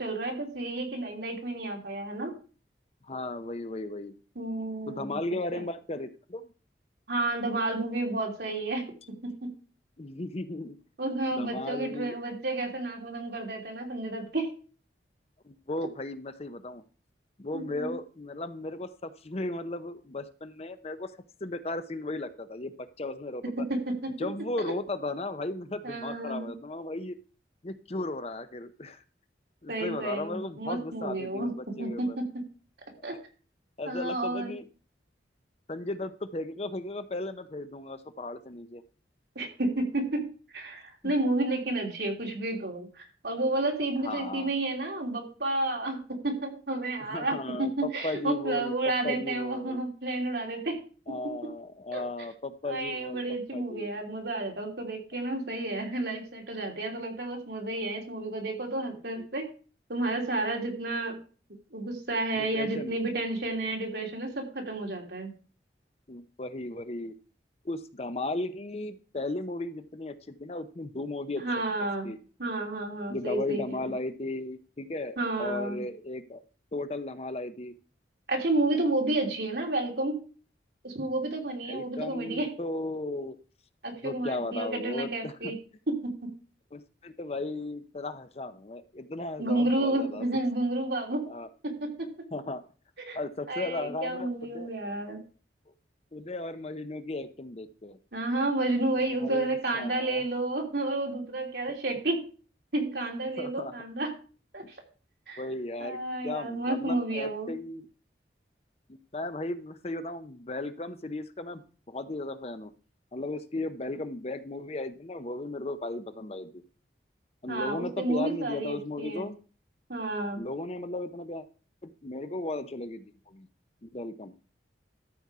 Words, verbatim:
चल रहा है, बस यही है कि लाइमलाइट में नहीं आ पाया है ना। हाँ वही वही वही। तो हम्म। धमाल के बारे में बात कर रहे थे तो। हाँ, धमाल मूवी बहुत सही है। उसमें बच्चों धमाल के ट्रे, में बच्चे कैसे नाक में दम कर देते हैं ना संजय दत्त के। वो भाई मैं सही बताऊं, वो मेरे मतलब मेरे को सबसे मतलब बचपन में मेरे को सबसे बेकार सीन वही लगता था, ये बच्चा उसमें रोता था। जब वो रोता था ना भाई मेरा दिमाग खराब हो हाँ, जाता था, मैं भाई ये ये क्यों रो रहा है आखिर। सही सही बता रहा हूँ, मेरे को सही बहुत मस्त गुस्सा मूवी आती है थी वो। उस बच्चे के ऊपर। ऐसा हाँ, लगता था कि और संजय दत्त तो फेंकेगा फेंकेगा, पहले मैं फेंक दूंगा उसको पहाड़ से नीचे। नहीं, मूवी लेकिन अच्छी है, कुछ भी कहो। और वो वाला सीन भी तो इसी में हाँ। ही है ना, बप्पा हमें आ रहा। हाँ पप्पा जी वो बोल, प- उड़ा पप्पा देते जी हैं, बोल। वो प्लेन उड़ा देते हैं। आ, आ, पप्पा जी अरे, बोल, बड़ी अच्छी पप्पा मूवी जी। है यार, मजा आ जाता है उसको देख के ना, सही है। लाइफ सेट हो जाती है, तो लगता है बस मजा ही है, इस मूवी को देखो तो हंसते हंसते तुम्हारा सारा जितना गुस्सा है या डिप्रेशन। जितनी भी टेंशन है, डिप्रेशन है, सब खत्म हो जाता है। वही वही। उस धमाल की पहली मूवी जितनी अच्छी थी ना, उतनी दो मूवी अच्छी नहीं है हाँ उसकी। हाँ हाँ हाँ, जो सही डबल सही कह रहे धमाल हो। आई थी, ठीक है, और हाँ। एक टोटल धमाल आई थी। अच्छा, मूवी तो वो भी अच्छी है ना, वेलकम। उसमें वो भी तो फनी है, वो भी तो वेलकम कॉमेडी है। तो अक्षय वो क्या कुमार की और बताओ कैटरीना वो कैफ की। उसमें तो भाई तेरा हंसा हूं मैं, इतना हंसा हूं घुंगरू, बहुत ज्यादा सबसे। घुंगरू बाबू। हाँ। हाँ, और सबसे ज्यादा अरे, हंसा हूं क्या मैं मूवी हो उदय, यार। उदय और मजनू की एक्टिंग देख के। हाँ हाँ, मजनू वही, उसको भाई कहते हैं, कांदा ले लो, साहब। और वो दूसरा क्या था, शेट्टी। कांदा ले लो, कांदा। वही यार हाँ क्या यार, मस्त मतलब मूवी है वो। एक्टिंग। मैं भाई सही बताऊं, वेलकम सीरीज का मैं बहुत ही ज्यादा फैन हूँ। मतलब उसकी जो वेलकम बैक मूवी आई थी ना, वो भी मेरे को काफी पसंद आई थी। हम हाँ, लोगों ने तो उसकी प्यार मूवी नहीं दिया था सारी उस अच्छी मूवी है। को। हाँ। लोगों ने मतलब इतना प्यार, मेरे को बहुत अच्छी लगी थी मूवी वेलकम।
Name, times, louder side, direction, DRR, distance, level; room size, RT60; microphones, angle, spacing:
voice 1, 0.0-2.3 4.3-5.2 5.5-5.6 7.1-8.9 9.2-9.5 11.0-14.5 17.5-17.9 23.6-24.2 25.8-26.5 29.7-31.5 31.8-32.2 33.0-33.2 33.8-34.5 39.3-40.2 40.5-51.1 51.9-52.0 52.7-59.4 59.9-61.2 61.7-65.3 71.4-72.1 72.4-73.9 75.2-75.8 78.3-80.2 80.8-82.5 83.8-85.5 85.9-86.1 89.4-91.3 91.6-92.1 93.1-93.2 93.5-95.2 98.1-102.2 102.7-104.1 104.5-104.6 105.3-105.4 105.8-107.5 117.5-119.3 119.9-120.4, right 2 dB, 65° right, 1 dB, 3.1 m, -31 dB
voice 2, 3.0-4.1 4.9-6.5 10.0-10.8 11.3-12.2 15.4-16.8 17.4-21.1 21.4-23.6 24.2-27.2 27.6-29.0 29.6-32.2 33.0-33.1 33.8-34.6 35.7-38.8 41.0-41.1 44.0-44.5 47.0-49.8 51.1-53.9 59.2-59.3 62.3-63.0 66.1-67.1 67.6-71.4 72.0-72.2 73.1-76.4 76.7-77.7 81.7-83.4 84.0-85.6 86.7-90.2 91.3-91.5 92.3-92.6 93.1-94.7 96.1-98.0 99.2-100.2 103.4-103.7 105.4-107.9 108.9-112.7 113.1-116.6 117.4-119.4 120.4-121.4 121.8-123.5 123.8-124.3, left 2 dB, 35° left, 11 dB, 0.7 m, -36 dB
13.0 x 7.0 x 4.8 m, 0.38 s
head